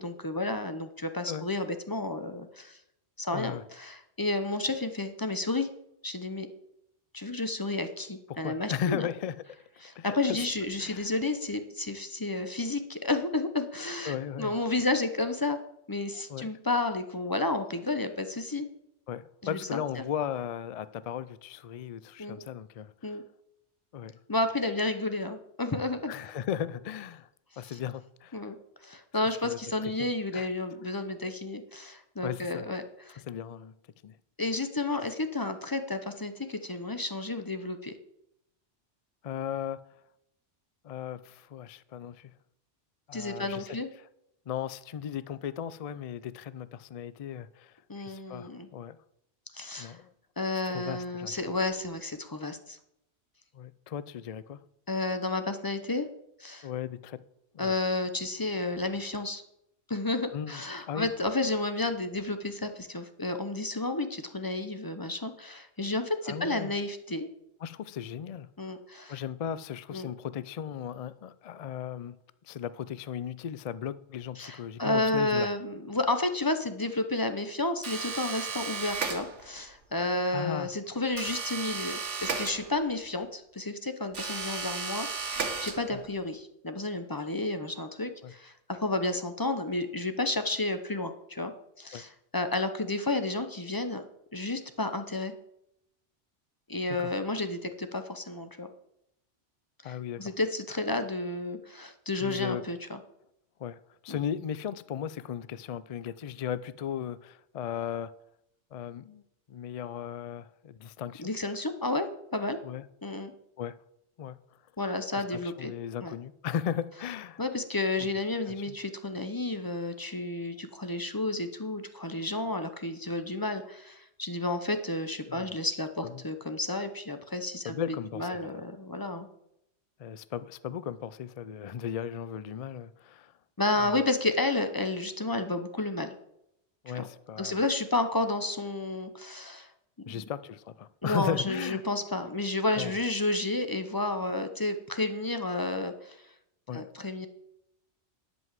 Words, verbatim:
Donc heu, voilà, donc tu vas pas Ouais. sourire bêtement, heu, sans Ouais, rien ouais. et heu, mon chef, il me fait: «Non mais souris». J'ai dit: «Mais tu veux que je sourie à qui? À la Pourquoi? machine?» Ouais. Après je lui dis: «Je je suis désolée, c'est c'est f c'est, heu, physique. Ouais, Mon ouais. mon visage est comme ça, mais si tu Ouais. me parles et qu'on voilà, on rigole, il y a pas de souci. Ouais. Ouais, Je vais le parce que là, on sortir». voit, heu, à ta parole que tu souris ou des trucs Mmh. comme ça, donc heu, Mmh. ouais. Bon après il a bien rigolé, hein. Ah, c'est bien, Mmh. parce que Non, je pense ça qu'il ça prévient. s'ennuyait, il avait besoin de me taquiner, Ouais, donc c'est heu, ça. ouais Ça, c'est bien, heu, taquiner. et justement, est-ce que tu as un trait de ta personnalité que tu aimerais changer ou développer? Heu, heu, ouais, je sais pas non plus. Tu sais Heu, pas je non sais plus? non, si tu me dis des compétences, ouais, mais des traits de ma personnalité, heu, je sais pas. Mmh. Ouais, non, c'est trop vaste, Heu, j'arrive c'est pas. ouais, c'est vrai que c'est trop vaste. Ouais. Toi, tu dirais quoi? Heu, dans ma personnalité, Ouais, des traits, ouais. heu, tu sais, heu, la méfiance. Mmh. Ah En oui? fait en fait, j'aimerais bien dé développer ça parce qu'on f heu, on me dit souvent: «Oui, tu es trop naïve, heu, machin» et je dis: «En fait, c'est Ah pas la ouais. naïveté». Moi, je trouve que c'est génial. Mmh. Moi, j'aime pas parce que je trouve que c'est Mmh. une protection, un un hem, c'est de la protection inutile, ça bloque les gens psychologiquement. Au final, ils ont l'air Hem, voi en fait, tu vois, c'est de développer la méfiance, mais tout en restant ouvert, tu vois? Heu, c'est de ah! trouver le juste milieu. Parce que je suis pas méfiante, parce que tu sais, quand une personne vient vers moi, j'ai pas d'a Ouais, priori. La personne vient me parler, machin truc. ouais, Après, on va bien s'entendre, mais je vais pas chercher, heu, plus loin, tu vois? ouais. Heu, alors que des fois, il y a des gens qui viennent juste par intérêt et D'accord. heu, moi, je les détecte pas forcément, tu vois? Ah oui, C'est d'accord. peut-être ce trait-là de de Mais jauger un heu, peu, tu vois? ouais. Parce que Mmh. mé méfiante, pour moi, c'est connotation un peu négative. Je dirais plutôt, heu heu, hem, meilleure, heu, distinction. D'extinction? Ah ouais? Pas mal. Ouais, Mmh mh. ouais, ouais. Voilà, ça à Distinction développer. des Ouais. inconnus. Ouais, parce que j'ai une amie, elle me dit: «Mais tu es trop naïve, heu, tu tu crois les choses et tout, tu crois les gens alors qu'ils te veulent du mal». J'ai dit: «Bah, en fait, heu, je sais pas, je Mmh, laisse la c'est pas porte, beau. heu, comme ça et puis après si C'est pas ça me belle fait comme du pensée. mal, heu, voilà, hein». Heu, c'est pas c'est pas beau comme pensée ça de de dire les gens veulent du mal, heu Ben, oui, heu, parce qu'elle, elle justement, elle voit beaucoup le mal, tu ouais, vois? c'est Donc c'est pour ça que pas je suis pas encore dans son j'espère que tu le seras pas. non, je je pense pas. Mais je voilà, je veux Ouais, juste jauger et voir, heu, tu sais, prévenir, heu, ouais. heu, prévenir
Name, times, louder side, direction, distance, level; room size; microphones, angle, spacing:
voice 1, 0.0-2.8 3.2-5.7 6.0-6.5 7.1-9.1 9.8-15.6 15.9-18.7 19.4-20.0 22.2-22.4 23.0-23.2 24.3-26.1 28.3-28.6 28.8-33.2 34.4-37.9 43.1-43.9 47.9-48.7 49.5-50.0 50.4-52.8 54.9-56.1 56.4-56.7 57.6-59.4 59.9-67.3 68.6-69.2 69.9-70.1 74.4-85.1 85.6-91.5 91.8-94.1 94.3-95.3 96.7-98.7 99.8-103.0 104.1-104.2 111.2-112.6 113.0-113.3 114.8-115.7 116.0-116.2 117.4-129.3 133.6-136.2 136.9-137.1 137.4-139.7 140.0-140.2 141.0-146.2 146.7-147.3, left 2 dB, 20° left, 0.7 m, -31 dB
voice 2, 3.3-3.6 8.3-9.4 10.0-10.2 10.8-11.1 14.1-14.5 16.3-16.5 19.1-23.2 23.9-24.2 26.1-27.3 27.6-28.5 29.4-30.5 32.2-32.7 33.2-33.7 34.0-34.2 35.0-35.1 39.2-39.8 40.8-42.3 43.1-43.7 44.5-49.0 49.8-50.1 50.6-51.4 53.5-54.6 56.6-57.2 57.5-57.7 60.3-60.6 60.9-61.1 66.3-66.7 67.6-68.5 69.1-72.2 72.4-75.5 80.3-80.7 85.9-86.0 88.2-88.3 91.9-92.1 97.0-97.1 99.8-100.3 102.2-102.6 103.6-108.1 108.7-109.2 109.5-111.3 112.6-112.9 113.6-113.8 114.2-114.4 115.2-117.4 118.0-118.1 118.5-118.7 125.3-125.5 126.0-126.2 127.6-128.6 130.0-133.3 133.8-134.0 136.8-137.6 140.1-141.8 142.8-142.9 146.7-146.9, left 9 dB, 65° left, 0.3 m, -36 dB
sound 1, 77.8-79.7 81.2-83.1 84.1-86.2, right 5 dB, 75° right, 1.7 m, -34 dB
11.0 x 5.4 x 7.4 m
omnidirectional pair, 1.2 m